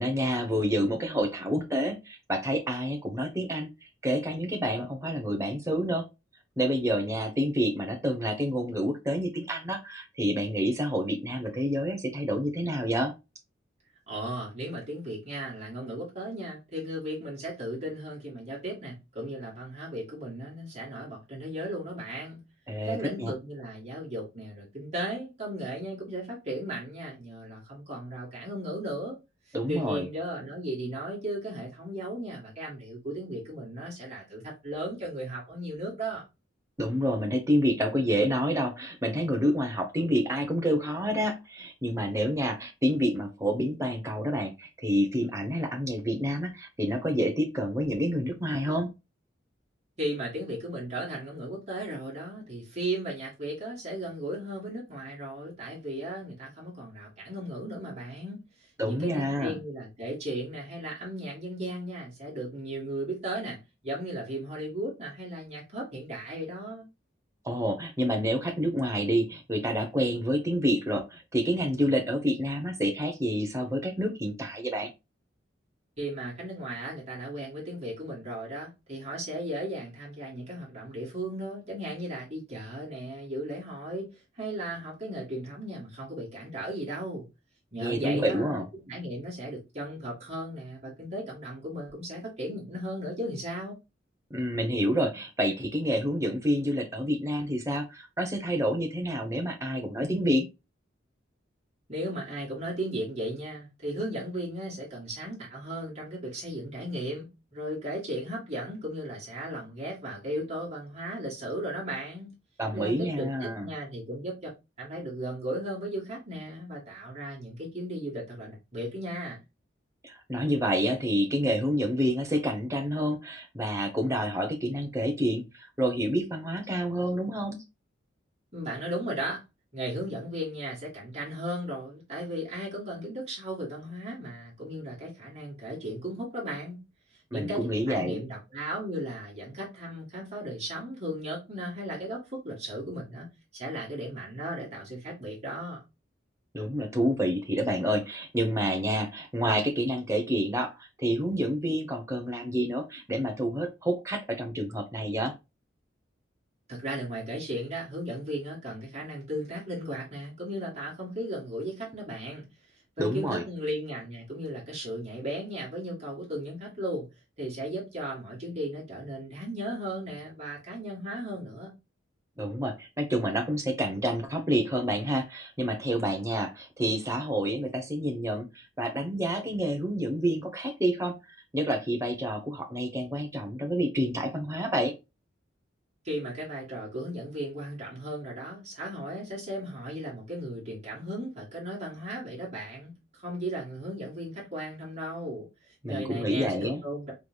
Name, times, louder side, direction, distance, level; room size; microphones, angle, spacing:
voice 1, 0.0-3.7 4.0-6.0 6.6-13.1 22.7-23.3 29.5-30.1 36.8-48.9 58.8-59.5 67.4-74.9 87.8-88.7 94.3-100.5 112.6-113.7 120.0-127.6 137.3-138.2 146.5-155.3 163.0-163.4 172.4-184.9 195.8-196.8, equal, 15° right, 1.0 m, -28 dB
voice 2, 14.1-22.4 22.9-29.2 29.7-36.2 50.0-58.4 58.8-63.6 63.8-66.9 76.0-84.1 84.4-87.2 87.7-93.8 101.9-112.3 112.7-114.4 114.8-119.4 128.5-129.4 129.7-136.8 137.3-145.8 156.7-162.5 163.0-167.1 167.4-171.7 186.0-195.5 195.8-197.1, right 1 dB, 35° right, 2.0 m, -36 dB
4.8 x 3.7 x 2.2 m
head